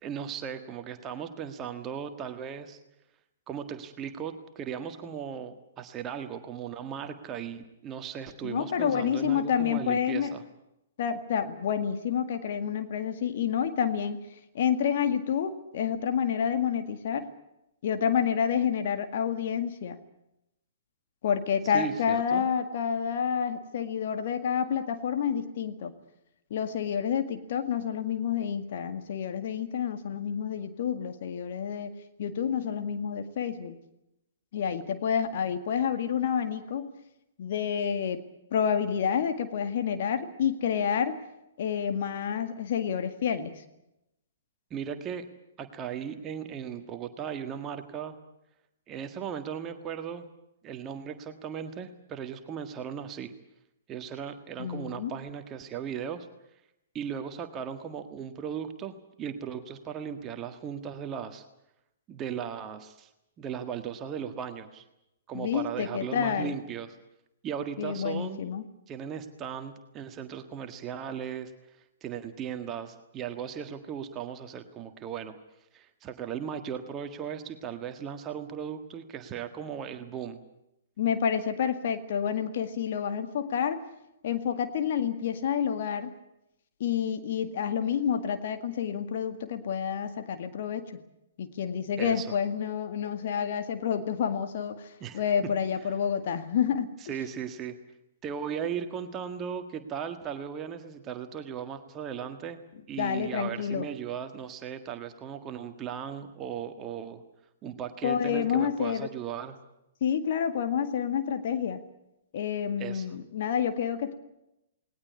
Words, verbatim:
eh, no sé, como que estábamos pensando tal vez, como te explico, queríamos como hacer algo, como una marca y no sé, No, estuvimos pero pensando en buenísimo, algo como también de pueden, limpieza. ta- ta- buenísimo que creen una empresa así y no, y también entren a YouTube, es otra manera de monetizar y otra manera de generar audiencia, porque ca- Sí, ¿cierto? cada, cada seguidor de cada plataforma es distinto. Los seguidores de TikTok no son los mismos de Instagram, los seguidores de Instagram no son los mismos de YouTube, los seguidores de YouTube no son los mismos de Facebook. Y ahí te puedes, ahí puedes abrir un abanico de probabilidades de que puedas generar y crear eh, más seguidores fieles. Mira que acá hay en, en Bogotá hay una marca, en ese momento no me acuerdo el nombre exactamente, pero ellos comenzaron así. Ellos eran, eran como una Ujú. página que hacía videos y luego sacaron como un producto y el producto es para limpiar las juntas de las, de las, de las baldosas de los baños, como para ¿Viste? ¿Qué dejarlos más tal? limpios. Y Sí, ahorita son, buenísimo. tienen stand en centros comerciales, tienen tiendas y algo así es lo que buscamos hacer, como que bueno, sacar el mayor provecho a esto y tal vez lanzar un producto y que sea como el boom. Me parece perfecto. Y bueno, que si lo vas a enfocar, enfócate en la limpieza del hogar y, y haz lo mismo, trata de conseguir un producto que pueda sacarle provecho. Y quien dice que Eso. después no, no se haga ese producto famoso eh, por allá por Bogotá. Sí, sí, sí. Te voy a ir contando qué tal, tal vez voy a necesitar de tu ayuda más adelante Dale, y a ver si me tranquilo. ayudas, no sé, tal vez como con un plan o, o un paquete en el que Podemos me puedas hacer, ayudar. sí, claro, podemos hacer una estrategia. Eso. Em, nada, yo quedo que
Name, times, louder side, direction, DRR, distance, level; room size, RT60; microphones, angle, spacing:
voice 1, 0.0-2.8 3.5-10.4 21.7-22.5 44.7-45.2 45.6-48.2 48.9-50.3 50.6-53.3 53.9-56.3 56.9-61.4 62.1-63.1 63.4-64.8 65.3-66.9 67.4-68.4 68.9-71.5 72.0-75.3 75.7-80.4 92.0-92.3 95.0-95.2 97.1-97.7 98.2-102.6 102.9-107.2 107.6-109.5 112.8-113.1, right 8 dB, 25° right, 7 dB, 1.6 m, -37 dB
voice 2, 8.4-10.3 11.0-14.2 14.5-17.3 17.8-20.0 21.2-25.9 26.5-31.9 32.2-33.8 34.5-36.9 37.4-38.2 38.5-41.2 41.6-43.6 54.6-55.1 65.3-66.6 67.8-68.6 81.0-83.8 84.2-86.1 86.8-91.0 91.4-96.9 103.0-103.9 108.0-109.1 110.0-111.8 112.3-114.1, left 8 dB, 50° left, 8 dB, 1.9 m, -29 dB
19.5 x 19.5 x 9.7 m, 0.85 s
figure-of-eight pair, 115°, 0 cm